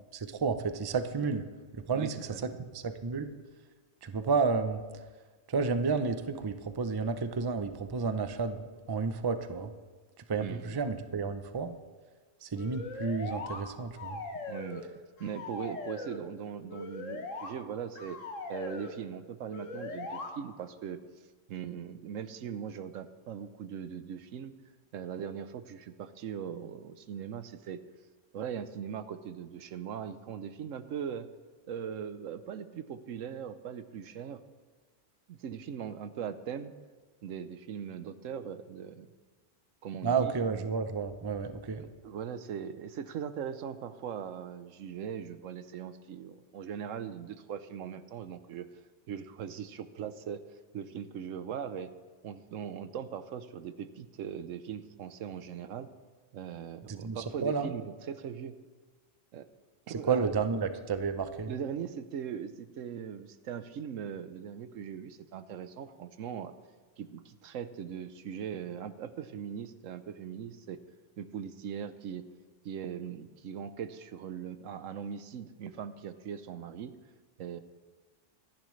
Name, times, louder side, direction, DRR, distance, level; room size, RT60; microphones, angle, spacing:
voice 1, 0.1-1.4 1.9-2.1 2.4-3.3 4.0-4.8 5.5-8.6 8.9-9.7 10.3-11.7 12.4-14.2 40.0-41.9 56.9-57.7 60.1-61.5, right 5 dB, 30° right, 9 dB, 0.5 m, -31 dB
voice 2, 1.9-2.7 10.4-10.8 14.5-14.8 15.2-18.2 18.5-21.0 21.5-24.5 24.9-27.8 28.3-31.3 31.7-34.4 35.3-36.7 37.2-39.1 39.8-40.3 41.3-48.7 49.1-50.4 50.7-51.9 52.2-55.9 56.3-58.6 59.3-59.5 59.9-60.3 61.5-66.5 67.0-70.8 71.2-72.2 72.6-76.9 77.4-77.6, right 8 dB, 85° right, 11 dB, 1.1 m, -40 dB
Cartoon Whistle, 12.5-13.6 14.0-14.9 15.2-16.2 16.7-17.5 17.9-18.9 19.5-20.3, left 3 dB, 80° left, 1.6 m, -40 dB
26.0 x 10.5 x 3.2 m, 1.4 s
omnidirectional pair, 1.3 m